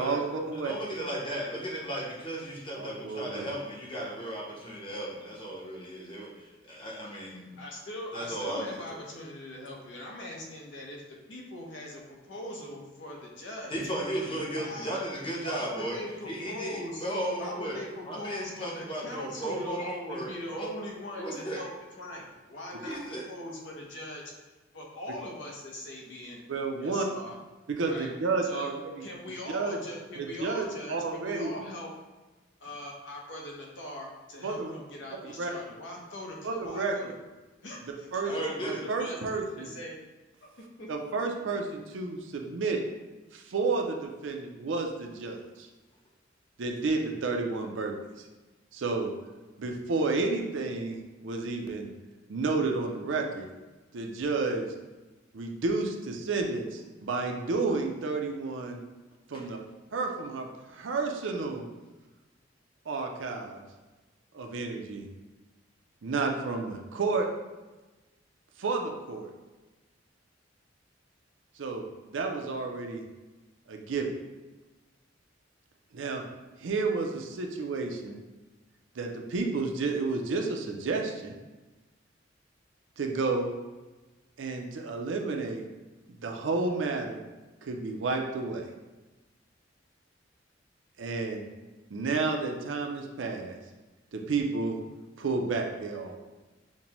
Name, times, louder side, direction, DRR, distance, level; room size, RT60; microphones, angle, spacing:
voice 1, 0.0-0.8 2.7-3.5 26.5-27.1 27.7-29.0 29.5-29.8 30.2-31.5 34.4-34.7 35.4-35.5 36.4-37.1 38.1-38.3 38.9-39.7 40.9-42.8 43.3-45.7 46.6-47.9 48.7-49.1 49.6-51.9 52.3-53.5 53.9-54.7 55.3-58.8 59.3-59.6 59.9-61.6 62.9-63.6 64.3-65.0 66.0-67.3 68.6-69.3 71.6-73.0 73.7-74.1 75.9-76.2 76.6-78.2 79.0-81.4 83.0-83.5 84.4-85.6 86.1-87.2 87.6-88.6 91.0-91.4 91.9-93.6 94.1-94.8 95.2-96.1, right 3 dB, 75° right, 3 dB, 0.5 m, -31 dB
voice 2, 0.6-6.3 6.6-7.5 8.1-8.9 13.7-16.0 16.3-17.8 18.1-20.7 21.2-21.6 22.8-23.2 38.3-38.8 59.3-59.4, right 1 dB, 25° left, -4 dB, 0.9 m, -35 dB
voice 3, 7.6-13.7 14.5-15.0 15.4-17.0 17.4-21.7 22.0-26.4 26.8-27.4 27.8-28.1 28.4-28.7 29.0-31.9 32.6-37.1 37.6-39.2 39.6-40.0 40.4-40.9, left 1 dB, 70° left, -1 dB, 0.8 m, -41 dB
5.3 x 2.2 x 2.9 m, 1.2 s
head